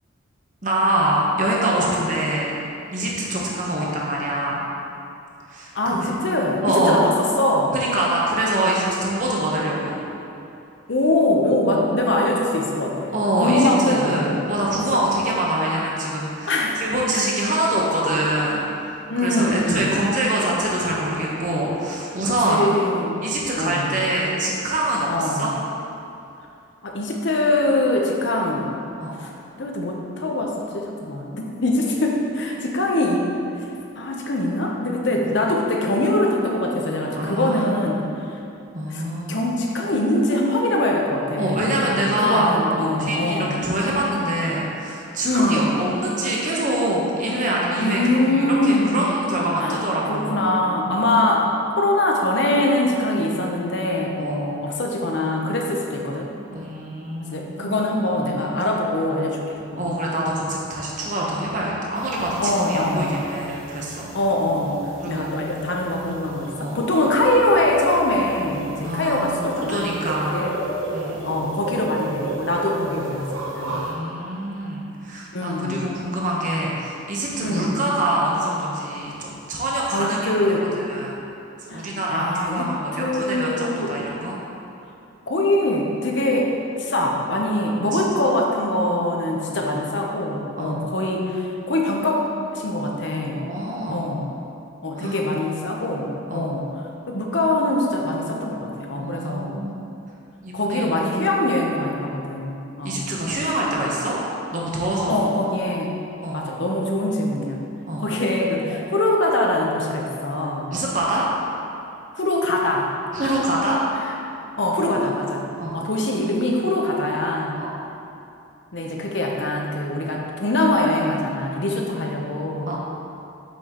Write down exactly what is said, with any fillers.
나 여행 가고 싶은데 이집트 쪽 생각하고 있단 말이야. 아, 그, 이집트? 이집트 안 어어. 갔었어? 그니까 나 그래서 이집트 정보 좀 얻으려고. 오, 오, 맞, 내가 알려줄 수 있을 것 같아. 어, 궁금한 거 있으면. 이집트. 어, 나 궁금한 거 되게 많아. 왜냐면 지금 기본 지식이 하나도 없거든. 그래서 애초에 음, 검색어 자체도 잘 모르겠고. 우선 그치. 이집트 갈 어, 때 직항은 없어? 어. 아, 이집트 직항. 어. 내가 그때 뭐 타고 왔었지? 잠깐만. 이집트 직항이, 아, 직항이 있나? 근데 그때, 나도 그때 경유를 탔던 것 같아서 내가 좀 아, 그거는 어. 경, 직항이 있는지 확인해 봐야 될 것 같아. 어, 왜냐면 그거 내가 어, 아니면, 비행기 이렇게 어, 조회해봤는데 직항이 음, 없는지 계속 일 회 아니면 이 회 계속 이렇게 그런 음, 결과만 뜨더라고. 그렇구나. 아마 코로나 전에는 직항이 있었는데, 어, 없어지거나 그랬을 수도 있거든. 음, 그래서 그거는 한번 내가 알아보고 알려줄게. 어, 그래, 나도 검색 다시 추가로 더 해봐야겠다. 아무리 봐도 어, 직항이 안 어, 보이겠네. 그랬어. 어, 어. 내가 뭐 그리고, 다른 거 궁금한 거 있어. 보통은 카이로에 처음에 이제 카이로 갔을 때 아, 그러니까. 거기를, 음, 어, 거기로 많이 가고, 나도 거기로 갔어. 음. 아, 그리고 음, 궁금한 게 이집트 음. 물가가 어느 정도인지 좀 전혀 가늠이 안 이집트, 되거든. 우리나라 아, 뭐 몇 분의 몇 정도다 이집트, 이런 거? 거의 되게 싸. 많이 먹을 거 같은 거는 진짜 많이 싸고, 어, 어. 거의, 거의 반값인 것 같아. 어. 어, 어, 되게 많이 싸고, 어. 어. 물가는 진짜 많이 쌌던 것 같아. 어, 그래서 어. 거기로 많이 이번에 휴양 여행을 많이 가거든. 어, 이집트가 휴양할 때가 있어? 너무 더워서. 어, 거기에, 어. 맞아. 너무 좋은 질문이야. 어. 거기에 그 후르가다라는 도시가 있어. 무슨 바다? 후르가다. 후루가다? 어, 후르가다, 맞아. 어, 어. 도시 이름이 후르가다야. 어. 근데 이제 그게 약간 그 우리가 동남아 여행 가잖아. 리조트 가려고. 어.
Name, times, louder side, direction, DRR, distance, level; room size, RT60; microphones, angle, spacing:
voice 1, 0.6-2.5 2.9-4.6 5.5-5.7 6.0-6.1 6.6-7.0 7.7-10.0 11.6-11.8 13.1-22.6 23.2-25.5 29.0-29.2 37.1-37.8 38.7-39.4 41.3-50.4 54.2-54.4 56.5-57.8 59.5-64.1 65.0-65.3 66.5-66.8 68.8-69.3 69.7-70.5 70.9-71.2 73.7-80.3 80.6-81.2 81.6-84.4 88.1-88.2 89.3-89.4 90.6-90.7 93.3-94.1 95.0-95.1 96.3-96.5 99.0-99.7 100.4-101.1 102.8-104.2 104.5-105.2 106.2-106.4 107.9-108.0 108.7-108.8 110.7-111.3 113.1-113.8 115.6-115.8 117.5-117.7 121.9-122.0 122.6-122.8, right 1 dB, 40° right, -4 dB, 1.0 m, -25 dB
voice 2, 5.7-7.1 7.4-7.7 10.9-13.1 13.4-14.4 14.9-15.0 16.5-16.8 17.1-17.3 19.1-19.9 22.5-23.2 23.6-23.9 25.1-25.5 26.8-28.7 29.2-29.3 29.6-33.3 34.0-38.0 38.9-39.0 39.3-43.7 45.2-45.7 47.8-49.1 49.6-49.7 50.0-56.3 57.2-59.4 59.7-59.9 62.4-63.1 64.1-69.9 70.3-70.6 71.2-73.9 75.3-75.9 77.4-77.8 79.9-80.7 81.7-82.7 83.0-83.9 85.3-92.3 92.5-93.5 93.9-94.3 94.8-96.7 97.1-99.6 100.5-103.1 105.1-105.9 106.3-107.6 108.0-110.7 112.2-112.9 113.2-113.3 114.6-117.6 118.7-122.7, left 1 dB, 60° left, 0 dB, 0.9 m, -23 dB
sound 1, 61.9-73.9, right 2 dB, 80° right, 0.9 m, -34 dB
7.1 x 7.0 x 3.0 m, 2.7 s
head